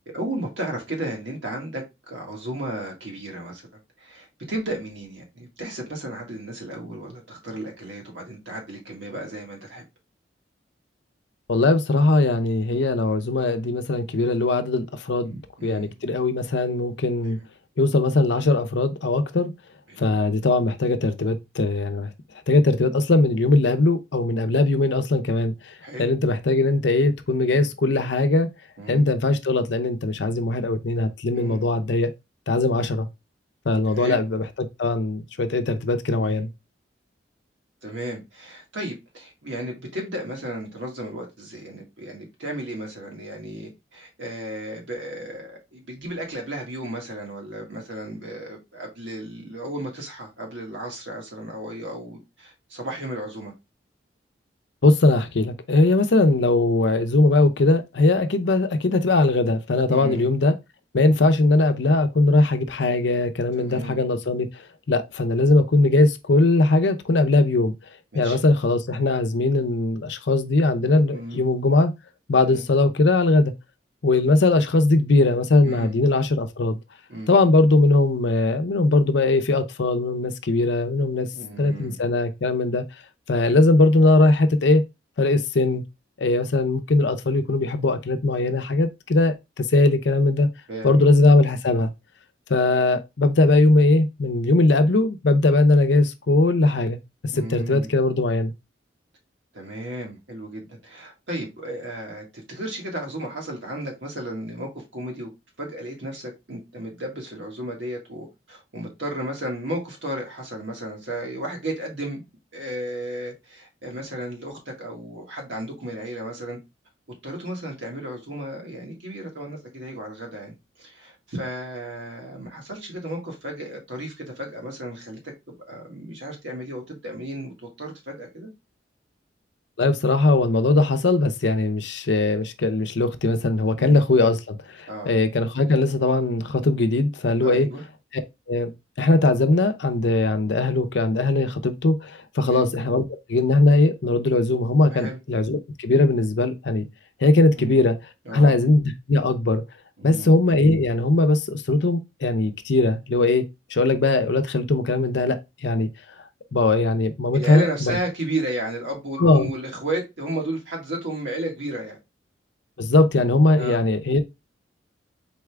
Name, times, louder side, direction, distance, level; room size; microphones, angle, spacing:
voice 1, 0.1-3.6 4.0-9.8 15.3-16.0 17.3-17.5 19.9-20.2 25.8-26.1 27.5-27.7 28.8-29.1 31.4-31.6 33.9-34.2 36.2-36.4 37.8-53.5 59.9-60.3 63.6-64.0 68.1-68.4 71.1-71.4 72.5-72.6 75.6-75.9 77.1-77.3 81.3-82.0 90.7-91.1 97.3-97.9 99.5-105.3 105.6-112.2 112.5-116.6 117.2-125.3 125.7-128.5 133.8-134.0 134.9-135.1 137.4-137.8 142.5-142.7 144.9-145.2 147.6-147.8 148.3-148.6 150.0-150.3 157.3-162.0 163.6-163.8, right 1 dB, 90° right, 1.9 m, -33 dB
voice 2, 11.5-15.3 15.6-17.4 17.8-19.5 20.0-22.1 22.5-25.7 26.0-28.5 28.9-32.1 32.5-33.1 33.7-36.5 54.8-60.5 60.9-67.7 68.1-71.9 72.3-73.5 74.0-76.8 77.3-81.3 81.6-82.8 83.3-84.8 85.2-85.8 86.2-90.5 90.8-91.9 92.5-97.0 97.3-98.5 129.8-137.7 138.1-138.2 138.5-138.7 139.0-146.9 147.2-147.9 148.3-149.6 150.0-153.4 153.7-155.9 156.5-157.9 159.2-159.5 162.8-164.2, left 2 dB, 75° left, 0.6 m, -20 dB
4.1 x 3.6 x 3.3 m
head